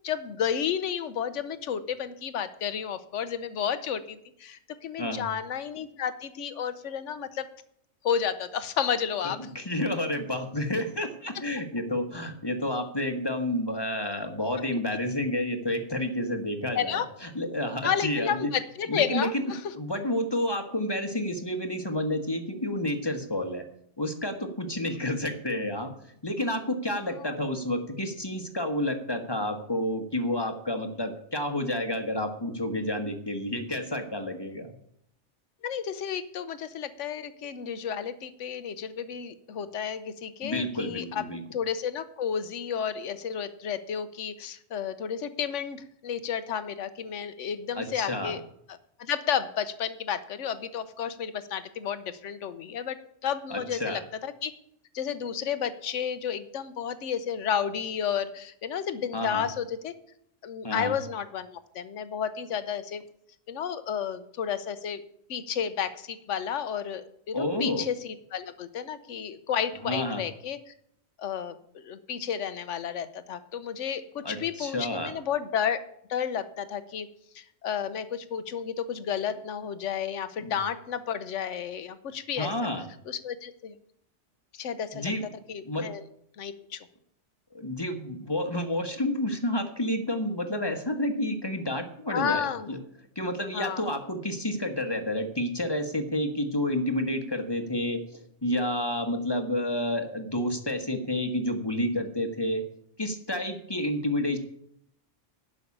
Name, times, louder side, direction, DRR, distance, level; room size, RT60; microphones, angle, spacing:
voice 1, 0.0-7.5 8.0-9.4 16.7-17.1 17.8-19.6 27.2-27.3 35.6-41.2 41.5-48.4 48.7-54.5 54.9-59.9 60.4-63.0 63.5-65.0 65.3-70.6 71.2-75.8 76.1-77.1 77.3-82.7 83.1-83.8 84.5-85.1 85.5-86.0 86.4-86.8 92.1-92.7 93.5-94.0, left 8 dB, 75° left, 12 dB, 1.2 m, -32 dB
voice 2, 9.2-18.5 18.9-23.6 24.0-34.8 40.4-41.4 47.7-48.4 53.5-54.0 59.1-59.5 60.6-61.0 67.3-67.9 69.8-70.2 74.2-75.1 80.4-80.5 82.4-82.9 84.9-85.3 85.6-85.9 87.5-92.8 93.1-98.0 98.4-102.6 103.0-104.4, left 1 dB, 20° left, 5 dB, 1.2 m, -30 dB
12.0 x 5.6 x 8.4 m, 0.70 s
omnidirectional pair, 1.3 m